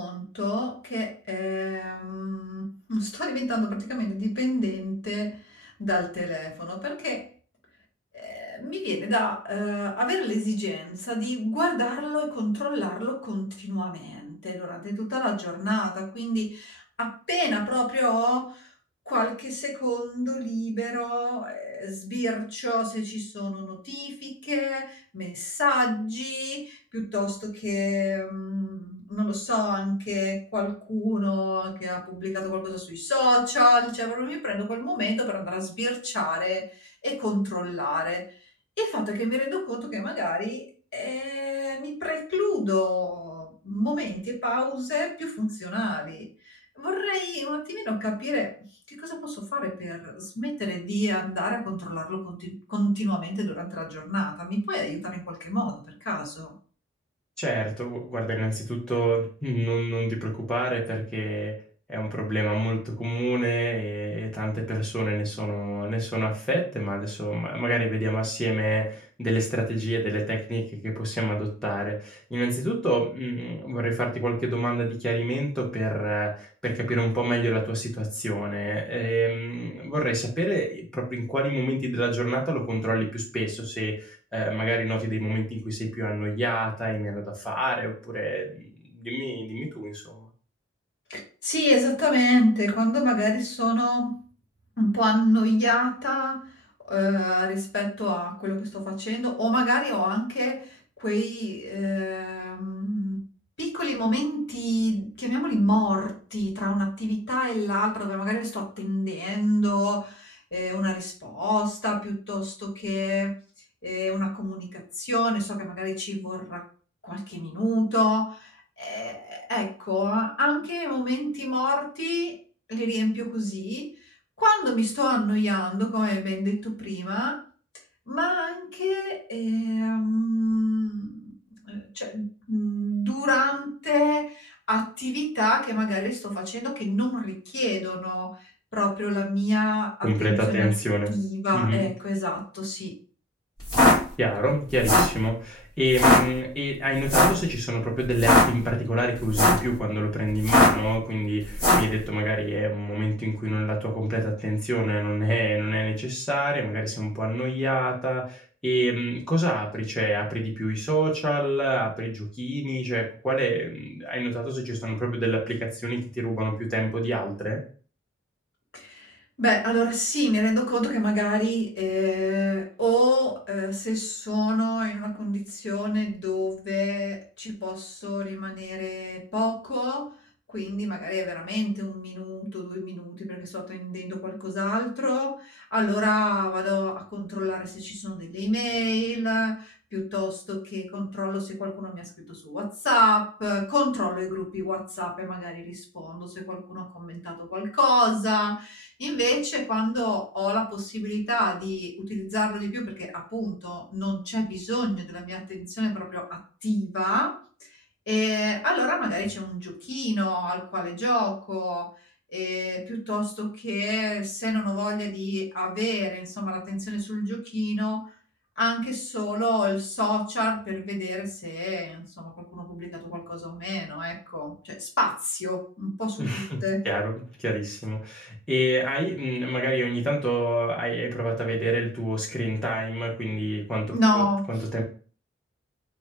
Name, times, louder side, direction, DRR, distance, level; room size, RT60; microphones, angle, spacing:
voice 1, 0.0-7.3 8.2-18.7 19.1-36.6 37.0-38.2 38.8-40.6 40.9-48.5 48.9-55.7 56.0-56.5 91.1-94.2 94.8-96.5 96.9-103.2 103.6-113.4 113.8-116.6 117.0-118.5 118.8-122.4 122.7-123.9 124.4-127.4 128.1-131.3 131.6-138.3 138.7-140.7 141.1-142.9 168.7-180.1 180.5-207.4 208.1-211.9 212.3-218.0 218.6-226.8 233.9-234.5, left 1 dB, 60° left, 0 dB, 1.2 m, -27 dB
voice 2, 57.4-61.5 61.9-88.6 88.9-90.2 140.0-141.1 141.5-141.9 144.2-167.6 226.2-226.6 226.8-233.9 234.5-234.8, right 1 dB, 5° left, -4 dB, 0.9 m, -27 dB
sound 1, 143.6-144.0 144.7-145.2 145.9-146.2 147.1-147.4 148.1-148.5 149.2-149.7 150.4-150.8 151.5-151.9, left 2 dB, 20° left, 1.6 m, -18 dB
3.9 x 2.2 x 4.5 m, 0.40 s
head